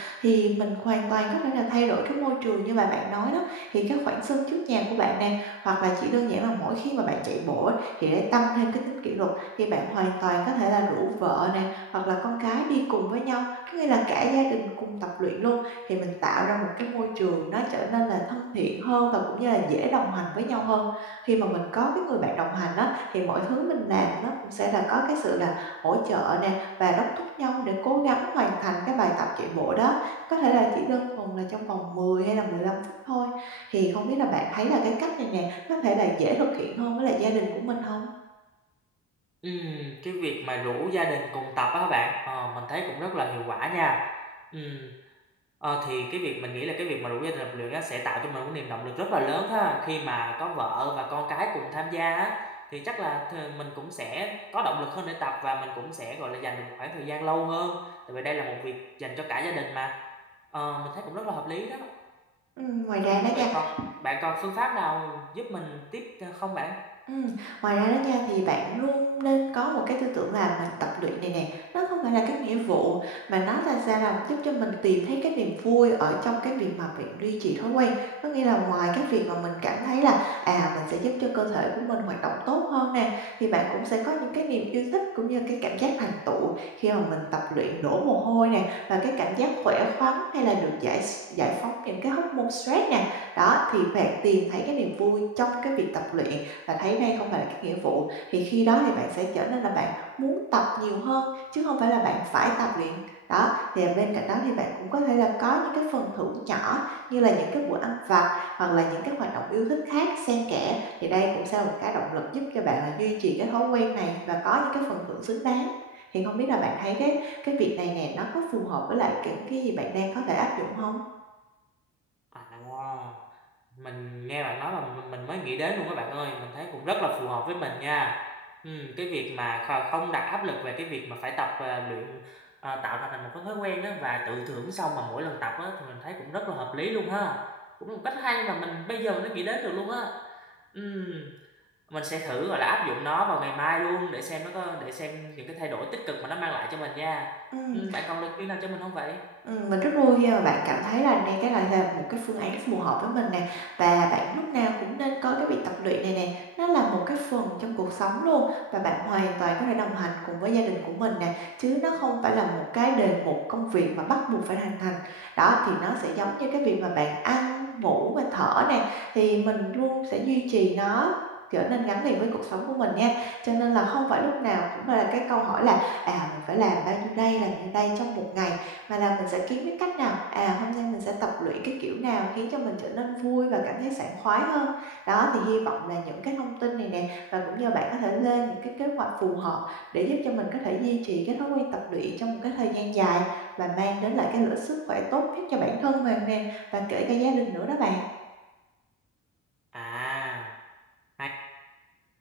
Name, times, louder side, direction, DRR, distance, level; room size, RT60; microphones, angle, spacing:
voice 1, 0.0-32.8 33.0-38.1 62.6-63.6 67.1-95.9 96.1-101.3 101.5-103.0 103.3-121.0 147.5-148.0 149.4-171.1 171.5-198.0, right 4 dB, 90° right, 2 dB, 0.5 m, -26 dB
voice 2, 39.4-44.9 45.6-58.7 59.0-59.9 60.5-61.9 63.1-63.6 64.0-66.7 122.3-123.2 123.8-128.3 128.6-137.3 137.8-141.3 141.9-147.3 147.7-149.2 199.7-200.5 201.2-201.3, right 1 dB, ahead, -2 dB, 0.5 m, -31 dB
2.8 x 2.3 x 3.0 m, 1.1 s
cardioid pair, 90°, 30 cm